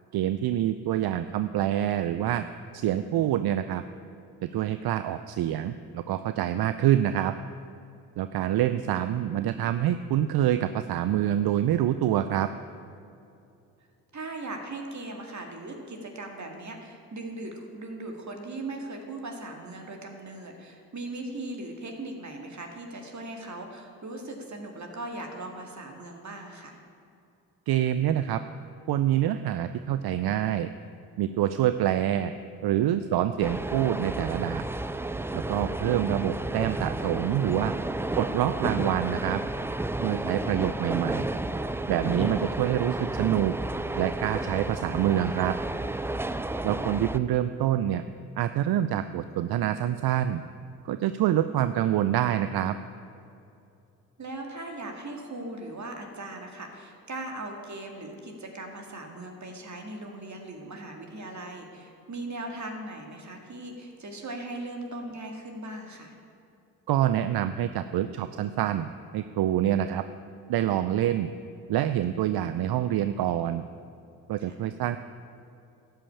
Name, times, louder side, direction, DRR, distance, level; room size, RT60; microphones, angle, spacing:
voice 1, 0.1-2.5 2.7-3.8 4.5-7.3 8.2-12.5 27.7-28.4 28.9-30.7 31.2-32.3 32.6-34.7 35.3-37.7 38.1-39.4 40.0-41.3 41.9-43.6 44.0-45.6 46.6-48.0 48.4-50.4 50.8-52.7 66.9-70.0 70.5-71.3 71.7-73.6 74.3-75.0, right 11 dB, 60° right, 11 dB, 0.5 m, -26 dB
voice 2, 14.1-26.8 54.2-66.1 74.4-74.6, right 2 dB, 40° right, 2 dB, 2.0 m, -39 dB
sound 1, 33.4-47.2, right 2 dB, 5° right, 0.4 m, -31 dB
12.5 x 5.6 x 8.5 m, 2.6 s
supercardioid pair, 50°, 42 cm